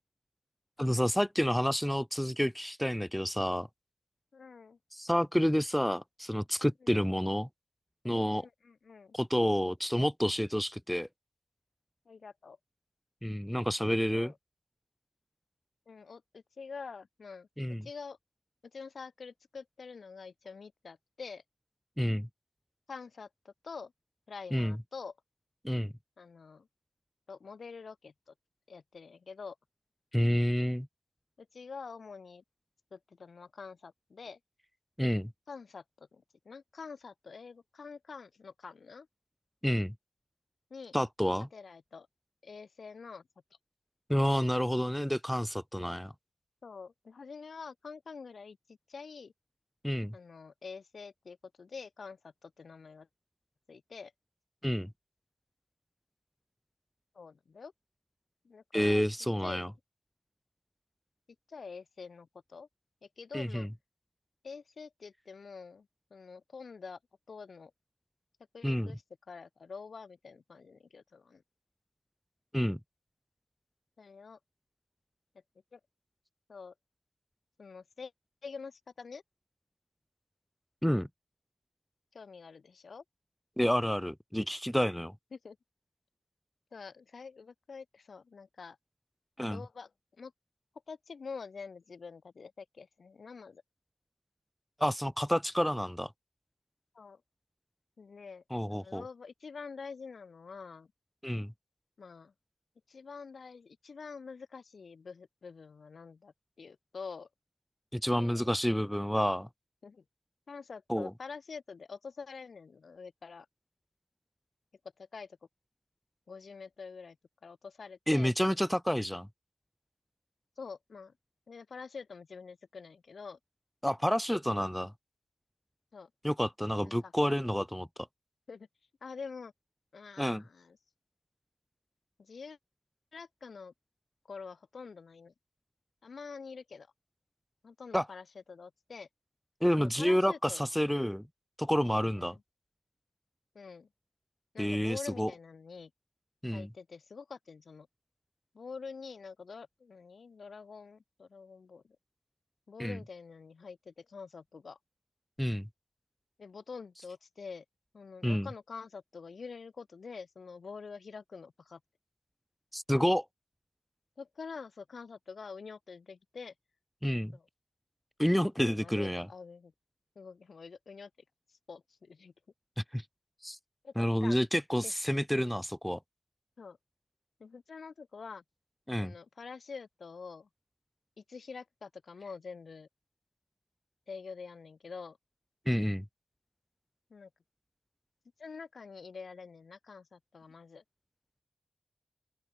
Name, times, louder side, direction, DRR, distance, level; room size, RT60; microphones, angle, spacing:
voice 1, 0.8-3.7 4.9-7.5 8.0-8.5 9.1-11.1 13.2-14.3 17.6-17.9 22.0-22.3 24.5-24.8 25.6-25.9 30.1-30.9 35.0-35.3 39.6-39.9 40.9-41.5 44.1-46.1 49.8-50.1 54.6-54.9 58.7-59.7 63.3-63.7 68.6-68.9 72.5-72.8 80.8-81.1 83.6-85.1 89.4-89.6 94.8-96.1 98.5-99.0 101.2-101.5 107.9-109.5 110.9-111.1 118.1-119.3 123.8-124.9 126.2-127.9 130.2-130.4 137.9-138.1 139.6-141.2 141.6-142.3 144.6-145.3 146.4-146.7 152.8-153.0 155.4-155.7 158.2-158.5 162.7-163.2 167.0-167.4 168.2-169.3 172.8-173.0 173.4-173.6 174.0-176.0 178.9-179.1 185.6-186.0, equal, 5° left, 1.7 m, -29 dB
voice 2, 4.3-4.8 6.8-6.9 8.4-9.2 12.1-12.6 14.1-14.3 15.9-18.2 18.7-21.4 22.9-23.9 24.3-25.1 26.2-26.7 27.3-28.3 28.7-29.6 31.4-32.4 32.9-34.4 35.5-39.1 40.7-41.0 41.5-42.1 42.4-43.2 46.6-49.3 50.1-53.1 53.7-54.1 57.1-57.7 58.4-59.0 59.4-59.7 61.5-62.7 63.0-63.7 64.4-67.0 67.3-67.7 68.5-69.0 69.3-71.4 74.0-74.4 75.7-75.8 76.5-76.7 77.6-78.1 78.4-79.2 82.1-83.0 85.3-85.6 86.7-88.8 89.5-89.9 90.2-90.3 90.9-93.6 96.9-97.2 98.0-100.9 102.0-102.3 102.9-107.3 108.2-108.5 109.8-110.0 110.5-113.5 115.0-115.4 116.3-117.2 117.4-118.3 120.6-121.1 121.5-123.4 125.9-126.1 126.8-127.1 128.5-128.7 129.0-129.5 129.9-130.8 132.2-132.6 133.1-133.7 134.3-135.3 136.0-136.9 137.6-139.1 139.8-140.6 142.2-142.4 143.5-143.9 144.5-145.9 146.5-147.9 148.5-152.0 152.7-154.8 156.4-157.6 157.9-161.8 164.2-166.5 167.3-167.5 168.6-169.7 170.2-171.1 171.5-172.3 173.8-174.4 174.8-174.9 176.6-176.8 177.4-178.4 179.0-180.5 181.2-182.9 184.1-185.2 187.1-187.3 188.4-190.8, left 5 dB, 80° left, 5.5 m, -46 dB
open air
wide cardioid pair, 75°, 0 cm